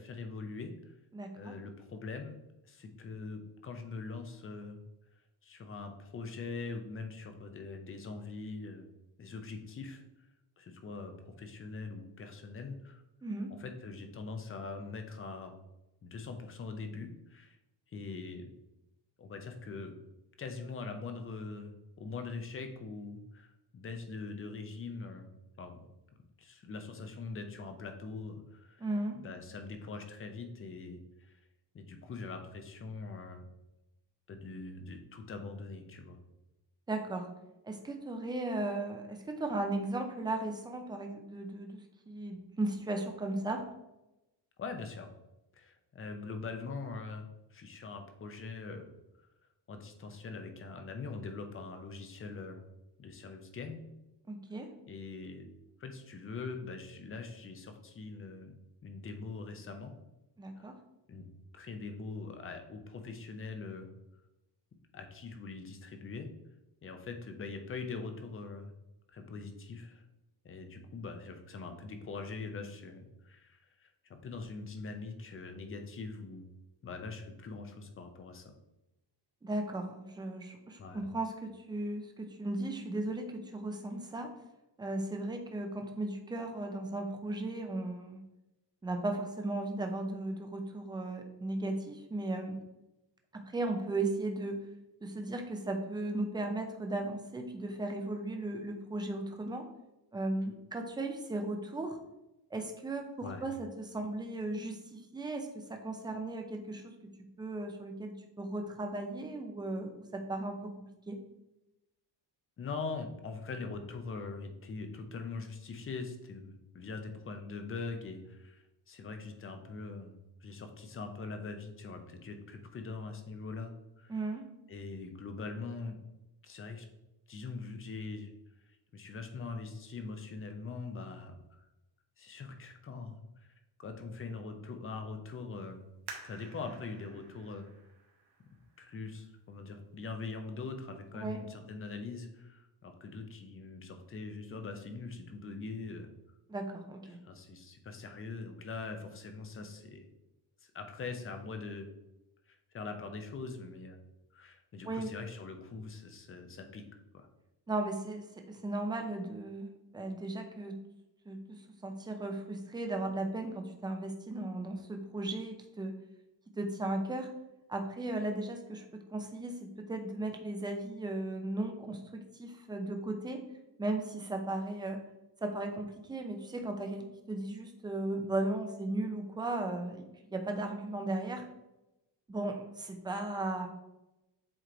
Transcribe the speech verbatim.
faire évoluer. Heu, D'accord. le problème, c'est que quand je me lance, heu, sur un projet ou même sur, des des envies, heu, des objectifs, que ce soit professionnel ou personnel, en Mmh. fait, j'ai tendance à mettre à deux cents au début et on va dire que quasiment à la moindre, au moindre échec ou baisse de de régime, heu, enfin, la sensation d'être sur un plateau, Mmh. bah, ça me décourage très vite et et du coup, j'ai l'impression, heu, bah, de de tout abandonner, tu vois? D'accord. Est-ce que tu aurais, heu, est-ce que tu aurais un exemple là récent par ex de de de ce qui d'une situation comme ça? Ouais, bien sûr. Heu, globalement, heu, je suis sur un projet, heu, en distanciel avec un un ami. On développe un logiciel, heu, de serious game OK. et en fait, si tu veux, bah, je là, j'ai sorti une, une démo récemment, D'accord. une pré-démo à aux professionnels, heu, à qui je voulais le distribuer et en fait, bah, il y a pas eu des retours, heu, très positifs et du coup, bah, j'avoue que ça m'a un peu découragé et là, je je suis un peu dans une dynamique, heu, négative où, bah, là, je fais plus grand chose par rapport à ça. D'accord, je je je Ouais. comprends ce que tu ce que tu me dis. Je suis désolée que tu ressentes ça. Heu, c'est vrai que quand on met du cœur, heu, dans un projet, on n'a pas forcément envie d'avoir de de retours, heu, négatifs, mais hem, après on peut essayer de de se dire que ça peut nous permettre d'avancer, puis de faire évoluer le le projet autrement. Hem, quand tu as eu ces retours, est-ce que pour Ouais. toi ça te semblait, heu, justifié? Est-ce que ça concernait, heu, quelque chose que tu peux, heu, sur lequel tu peux retravailler ou heu, ou ça te paraît un peu compliqué? Non, en vrai, les retours, heu, étaient totalement justifiés. C'était, heu, via des problèmes de bugs et c'est vrai que j'étais un peu, heu, j'ai sorti ça un peu à la va-vite. J'aurais peut-être dû être plus prudent à ce niveau-là Mmh. et globalement, c'est vrai que disons que vu que j'ai je me suis vachement investi émotionnellement, bah, c'est sûr que quand quand on fait une retour un retour, heu, ça dépend. Après, il y a eu des retours, heu, plus, comment dire? Bienveillants que d'autres, avec quand même Ouais. une certaine analyse, alors que d'autres qui me sortaient juste: «Ah bah, c'est nul, c'est tout buggé, heu, D'accord, OK. enfin, c'est c'est pas sérieux». Donc là, forcément, ça, c'est c'est après, c'est à moi de faire la part des choses, mais heu, mais du coup, Oui. c'est vrai que sur le coup, ça ça ça pique, quoi. Non, mais c'est c'est c'est normal de, bah, déjà que de de se sentir, heu, frustré, d'avoir de la peine quand tu t'es investi dans dans ce projet qui te qui te tient à cœur. Après, heu, là, déjà, ce que je peux te conseiller, c'est peut-être de mettre les avis, heu, non constructifs, heu, de côté, même si ça paraît, heu, ça paraît compliqué. Mais tu sais, quand tu as quelqu'un qui te dit juste, heu: «Bah, non, c'est nul» ou quoi, heu, et puis il y a pas d'argument derrière, bon, c'est pas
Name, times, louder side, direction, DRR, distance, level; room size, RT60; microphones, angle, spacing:
voice 1, 0.0-0.9 1.3-2.4 2.6-4.8 5.4-8.9 9.2-10.0 10.6-13.0 13.6-15.6 16.0-17.6 17.9-18.5 19.2-19.9 20.4-25.3 25.6-25.8 26.4-28.9 29.2-31.4 31.7-33.4 34.3-36.2 44.6-45.1 45.5-48.9 49.2-49.3 49.7-52.6 53.0-53.8 54.9-55.5 55.8-58.6 58.8-59.9 60.6-60.7 61.1-61.2 61.5-63.9 64.9-66.3 66.8-68.7 69.1-70.0 70.4-76.4 76.8-78.5 80.8-81.0 103.2-103.4 112.6-120.2 120.4-124.1 124.7-126.0 126.4-126.9 127.3-128.3 128.7-131.7 132.2-133.5 133.8-135.8 136.2-137.7 138.8-146.1 147.1-150.1 150.6-151.9 152.5-154.0 154.3-156.8 157.1-157.3, left 4 dB, 30° left, 6 dB, 0.7 m, -43 dB
voice 2, 1.1-1.5 13.2-13.5 28.8-29.2 36.9-37.3 37.6-41.8 42.1-43.6 54.3-54.7 60.4-60.8 79.4-84.3 84.8-88.2 88.8-92.5 93.5-94.6 95.0-99.6 100.1-102.0 102.5-106.9 107.4-110.6 111.1-111.2 124.1-124.4 141.1-141.4 146.5-147.2 154.9-155.1 157.7-160.7 161.3-161.4 161.8-165.9 166.6-167.3 167.7-168.8 169.1-173.4 173.8-175.0 175.4-180.1 180.3-181.4 182.3-183.7, right 2 dB, 10° right, 4 dB, 0.6 m, -36 dB
sound 1, 136.1-139.4 140.0-140.1 140.8-141.1 141.5-141.6, right 4 dB, 65° right, 1.3 m, -51 dB
7.9 x 3.1 x 3.9 m, 0.94 s
cardioid pair, 170°, 43 cm